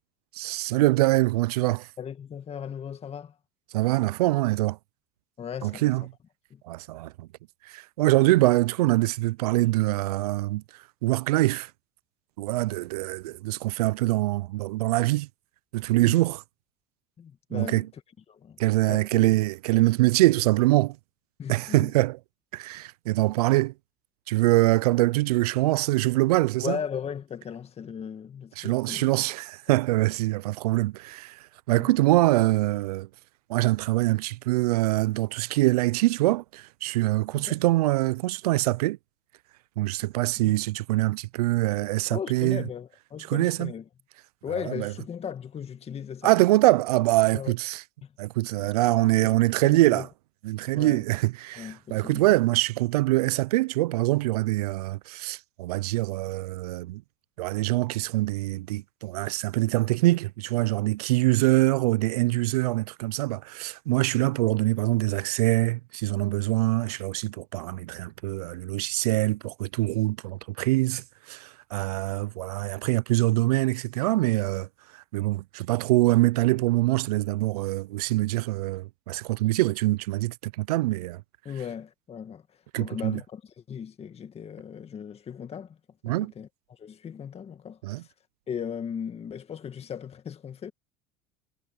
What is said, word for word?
Salut Abderrahim, comment tu vas? Salut Christopher, à nouveau, ça va? Ça va, la forme, hein, et toi? Ouais, ça Tranquille, va, ça hein? va. Ah, ça va, tranquille. Aujourd'hui, bah, du coup, on a décidé de parler de euh, work-life, voilà, de, de- de- de ce qu'on fait un peu dans, dans, dans la vie de tous les jours. Donc, euh, Ouais, tous les jours, ouais. quel, euh, quel est, quel est notre métier, tout simplement, et d'en parler. Tu veux, euh, comme d'habitude, tu veux que je commence, j'ouvre le bal, c'est ça? Ouais, ouais, ouais, t'as qu'à lancer le, le Je suis truc. lance, je suis lance. Vas-y, y a pas de problème. Bah écoute, moi, euh, moi j'ai un travail un petit peu euh, dans tout ce qui est l'I T, tu vois. Je suis euh, Ok. consultant, euh, consultant S A P. Donc je sais pas si, si tu connais un petit peu euh, Oh, je connais, S A P. bah, ouais, Tu je connais, connais je S A P? connais. Ouais, Ah, bah, je bah, suis écoute. comptable, du coup, j'utilise Ah, t'es S A P. comptable? Ah bah Ouais, ouais, écoute, écoute, euh, là on est, on est très liés là. On est très ouais, liés. ouais, Bah écoute, effectivement. ouais, moi je suis comptable S A P, tu vois. Par exemple, il y aura des, euh, on va dire, euh, il y aura des gens qui seront des, des bon, là, c'est un peu des termes techniques, mais tu vois, genre des key users, ou des end users, des trucs comme ça. Bah, moi, je suis là pour leur donner, par exemple, des accès s'ils en ont besoin. Je suis là aussi pour paramétrer un peu euh, le logiciel pour que tout roule pour l'entreprise. Euh, voilà. Et après, il y a plusieurs domaines, et cetera. Mais, euh, mais bon, je ne vais pas trop euh, m'étaler pour le moment. Je te laisse d'abord euh, aussi me dire, euh, bah, c'est quoi ton métier? Bah, tu, tu m'as dit que tu étais comptable, mais euh, Ouais, ouais, ouais. que Ok, peux-tu me bah, dire? comme tu dis, c'est que j'étais, euh, je suis comptable. Enfin, Ouais, j'étais, je suis comptable encore. ouais. Et euh, bah, je pense que tu sais à peu près ce qu'on fait.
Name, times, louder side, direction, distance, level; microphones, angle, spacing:
voice 1, 0.3-1.9 3.7-4.8 5.6-6.0 6.6-7.3 7.6-11.7 12.4-15.3 15.7-16.4 17.5-17.8 18.6-21.0 21.5-22.2 22.5-23.7 24.3-26.8 28.6-33.1 33.5-39.0 39.8-42.6 43.3-43.7 44.7-44.9 46.2-47.8 48.2-50.0 50.4-57.0 57.4-81.2 82.7-83.2 86.0-86.3 87.8-88.0, right 18 dB, 90° right, 0.4 m, -24 dB
voice 2, 2.0-3.4 5.4-6.0 6.5-6.6 16.1-16.2 17.2-17.8 18.3-18.6 18.9-19.2 21.4-21.9 26.6-29.2 29.7-29.8 31.7-31.9 37.4-37.6 40.4-40.6 42.1-43.8 44.4-46.5 47.3-47.5 48.0-48.1 48.6-48.7 49.3-50.1 50.7-51.0 51.5-52.2 81.4-85.8 86.1-88.1 88.5-90.7, left 7 dB, 30° left, 2.0 m, -37 dB
supercardioid pair, 95°, 19 cm